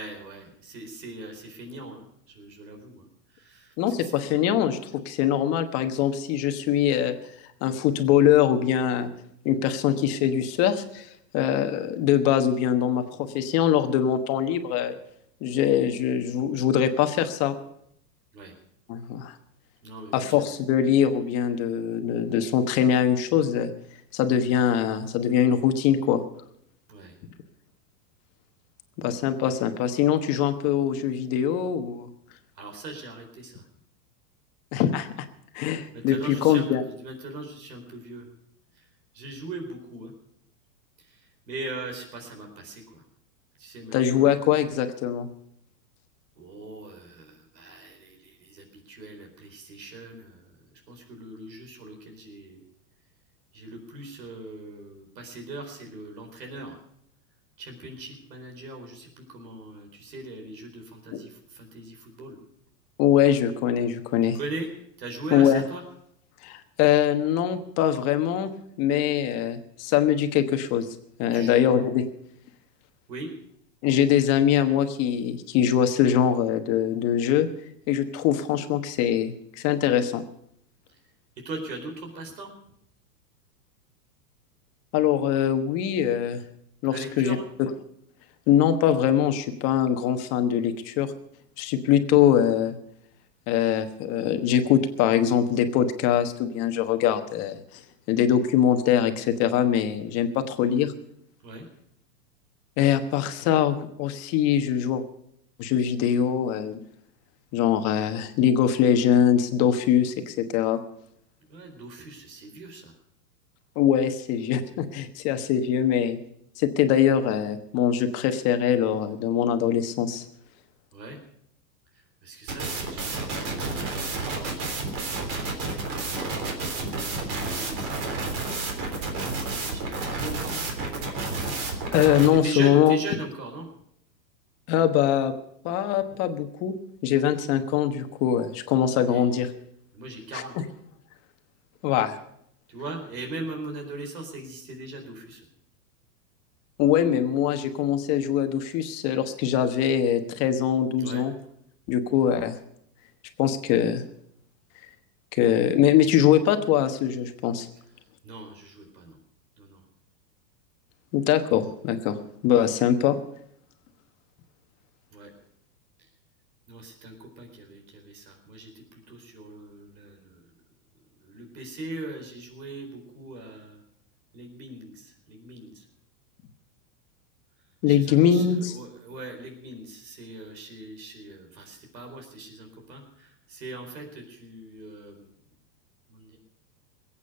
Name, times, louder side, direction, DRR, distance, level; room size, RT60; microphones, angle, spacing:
voice 1, 0.0-4.2 18.3-18.5 19.8-20.5 26.9-27.2 29.0-29.3 32.5-33.7 35.9-38.3 38.7-38.9 39.1-40.1 41.0-43.0 43.6-44.3 46.4-52.6 53.5-56.8 57.6-62.4 64.2-64.7 65.0-65.8 71.3-71.5 73.1-73.3 81.4-82.5 86.9-87.4 101.4-101.7 111.5-113.0 120.9-121.2 121.9-124.8 127.3-128.3 128.6-130.8 132.3-133.7 139.1-139.2 139.9-140.7 142.7-145.5 151.0-151.2 158.2-159.2 159.6-159.8 165.1-165.3 166.7-170.5 171.2-173.8 174.3-175.9 177.9-185.3 186.1-186.4, right 2 dB, 80° right, 3 dB, 4.5 m, -40 dB
voice 2, 3.8-7.1 7.6-9.1 9.4-14.9 15.4-17.5 18.9-19.3 20.1-23.7 24.1-26.2 29.0-32.1 34.7-35.3 35.5-36.8 43.9-45.3 61.1-61.2 63.0-64.4 65.3-65.6 66.4-68.5 68.8-70.9 71.2-72.0 73.8-77.5 77.9-80.2 84.9-86.4 86.8-87.7 88.5-91.1 91.6-92.8 93.5-97.6 98.1-100.9 102.8-105.0 105.6-106.8 107.5-110.8 113.7-116.2 116.6-120.2 131.9-133.0 134.7-135.3 135.6-136.7 137.0-139.5 141.8-142.2 146.8-151.3 151.9-152.5 153.4-154.0 155.3-157.7 161.1-162.2 162.4-163.2 177.8-178.7, left 9 dB, 30° left, 8 dB, 1.2 m, -23 dB
sound 1, 122.5-132.3, right 3 dB, 40° right, 3.7 m, -30 dB
20.5 x 8.5 x 6.7 m, 0.70 s
hypercardioid pair, 150°, 50 cm